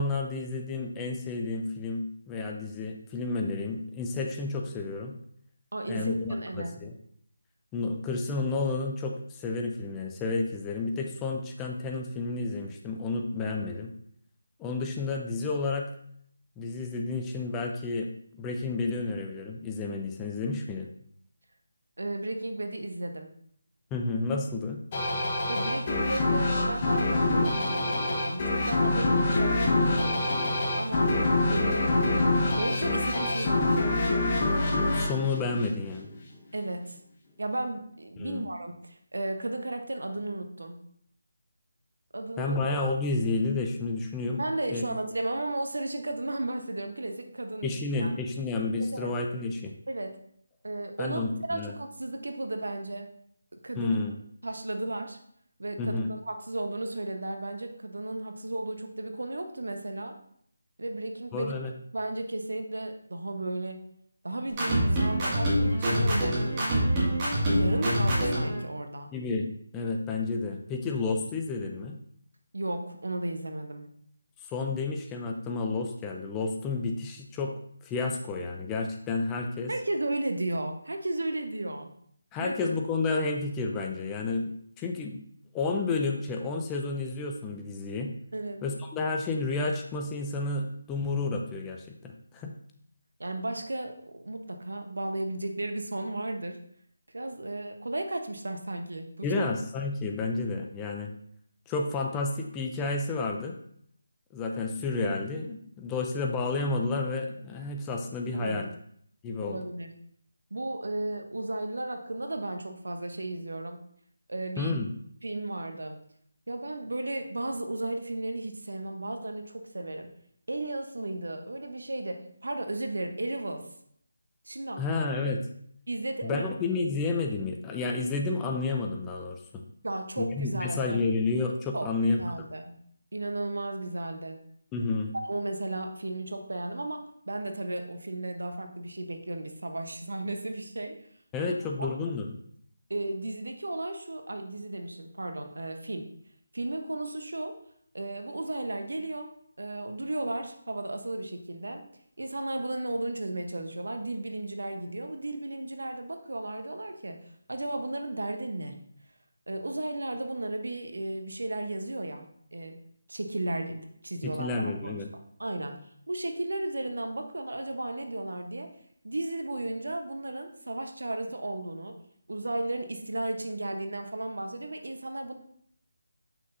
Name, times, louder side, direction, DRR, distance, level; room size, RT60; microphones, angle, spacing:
voice 1, 0.0-5.2 5.9-6.9 7.7-13.9 14.6-15.9 16.6-18.1 18.4-20.9 23.9-24.8 34.9-36.1 38.2-38.4 42.4-44.8 47.6-49.7 51.0-51.7 53.8-54.2 55.8-56.1 61.3-61.7 69.1-72.0 74.5-77.5 77.8-79.7 82.3-85.2 85.5-88.1 88.6-92.5 99.2-101.1 101.7-103.6 104.3-108.7 109.2-109.6 114.6-114.9 124.8-125.4 126.2-129.6 130.2-132.2 134.7-135.1 141.3-142.3 164.2-165.1, left 3 dB, 15° left, 2 dB, 0.5 m, -31 dB
voice 2, 5.7-6.8 22.0-23.3 25.5-30.2 30.8-31.1 31.4-34.3 36.5-37.0 37.4-40.8 42.1-42.6 44.4-48.1 48.9-49.1 49.9-50.2 50.6-51.2 51.5-53.1 53.6-54.0 54.4-55.2 55.6-60.2 60.8-61.5 61.9-63.8 64.2-66.8 67.4-69.1 72.5-73.9 79.7-81.9 82.4-82.6 88.3-88.6 93.2-96.6 97.1-99.5 108.3-108.6 109.4-109.9 110.5-113.8 114.3-114.8 115.2-116.0 116.5-120.1 120.5-123.6 124.5-125.0 125.9-126.5 129.8-131.0 131.7-131.9 132.2-132.8 133.1-134.4 135.2-141.0 141.4-142.0 142.9-146.0 146.5-147.6 147.9-149.3 149.6-151.8 152.2-157.2 157.5-158.8 159.5-162.2 162.5-162.7 163.1-165.0 165.4-165.8 166.1-168.7 169.0-171.9 172.3-175.3, right 2 dB, 80° right, 5 dB, 1.0 m, -34 dB
sound 1, 24.9-36.1, left 2 dB, 30° left, 1.2 m, -26 dB
sound 2, 64.5-68.6, equal, 20° right, 2.1 m, -25 dB
7.6 x 6.0 x 2.7 m, 0.67 s
figure-of-eight pair, 160°, 0 cm